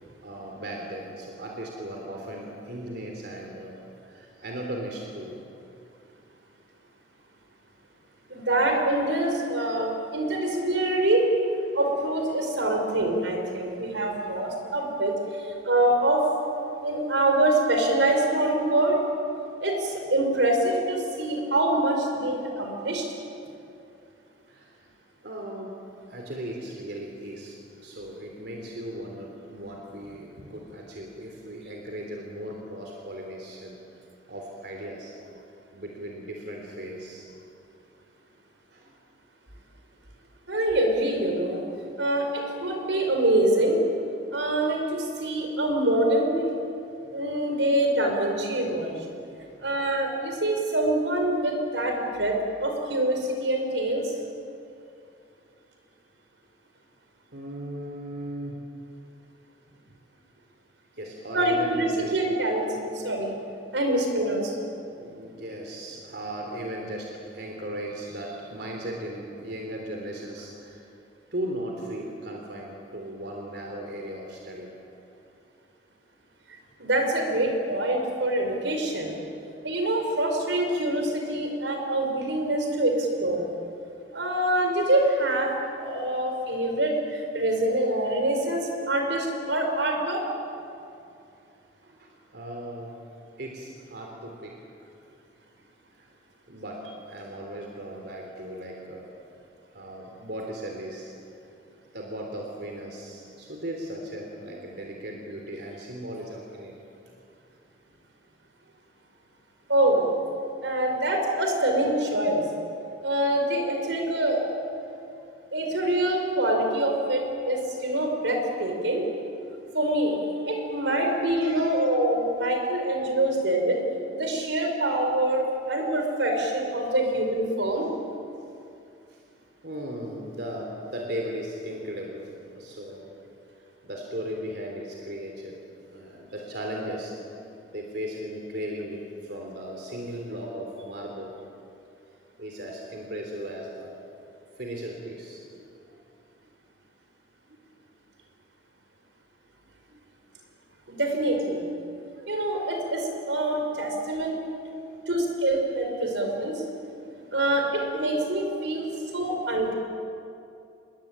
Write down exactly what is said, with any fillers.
uh, back then. So artists were often engineers and uh, anatomists too. That inter- uh, interdisciplinary approach is something I think we have lost a bit uh, of in our specialized world. It's impressive to see how much they accomplished. Actually, it's really is. So it makes you wonder what we could achieve if we encourage more cross pollination of ideas between different fields. I agree, you know. Uh, it would be amazing uh, like to see a modern mm, day Da Vinci emerge. Uh, you see someone with that breadth of curiosity and tales. Hmm. Yes, or Sorry, even curiosity just and talents. Sorry, I mispronounced. yes, or even just encourage that mindset in younger generations to not feel confined to one narrow area of study. That's a great point for education. You know, fostering curiosity and a willingness to explore. Uh, did you have a favorite resina- Renaissance artist or artwork? Uh, it's hard to pick, but I'm always drawn back to like uh, uh, Botticelli's The Birth of Venus. So there's such a like a delicate beauty and symbolism in it. Oh, and that's a stunning choice. Uh, the etherical, ethereal quality of it is, you know, breathtaking. For me, it might be, you know, Michelangelo's David, the sheer power and perfection of the human form. Hmm, the the David is incredible. So the story behind its creation, uh, the challenges they face in carving it from a single block of marble is as impressive as the finished piece. Definitely. You know, it is a testament to skill and perseverance. Uh, it makes me feel so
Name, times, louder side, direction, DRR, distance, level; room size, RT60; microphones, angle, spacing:
voice 1, 0.2-3.8 4.1-5.4 11.7-11.8 13.7-14.0 24.5-24.8 25.2-25.8 26.1-33.8 34.3-35.2 35.7-37.2 38.7-39.0 57.3-58.7 60.9-62.1 64.8-70.9 71.3-74.8 91.8-92.9 93.4-94.6 95.9-96.1 96.5-96.8 97.1-99.1 99.7-101.1 101.9-106.7 114.7-115.2 121.3-121.9 127.7-127.9 129.1-129.2 129.6-133.2 133.8-137.1 137.6-141.4 142.4-143.9 144.6-145.8 147.5-147.6 149.9-150.0 152.0-152.5 153.5-153.6 154.7-154.9 155.9-156.1 157.0-157.4 159.3-159.4, right 1 dB, 65° right, 0 dB, 3.6 m, -37 dB
voice 2, 8.3-11.3 11.7-15.2 15.4-16.2 16.8-19.0 19.6-23.1 30.4-30.5 40.5-41.6 42.0-43.8 44.3-46.5 47.1-48.9 49.6-54.1 61.3-63.3 63.7-64.6 76.8-79.1 79.6-83.5 84.1-85.5 85.8-90.2 109.7-110.1 110.6-112.4 113.0-114.4 115.5-119.1 119.7-120.2 120.4-123.8 124.1-127.9 150.9-151.6 152.3-154.4 155.1-156.6 157.3-158.9 159.1-159.8, right 1 dB, 85° right, 3 dB, 5.4 m, -25 dB
28.0 x 22.0 x 9.0 m, 2.6 s
head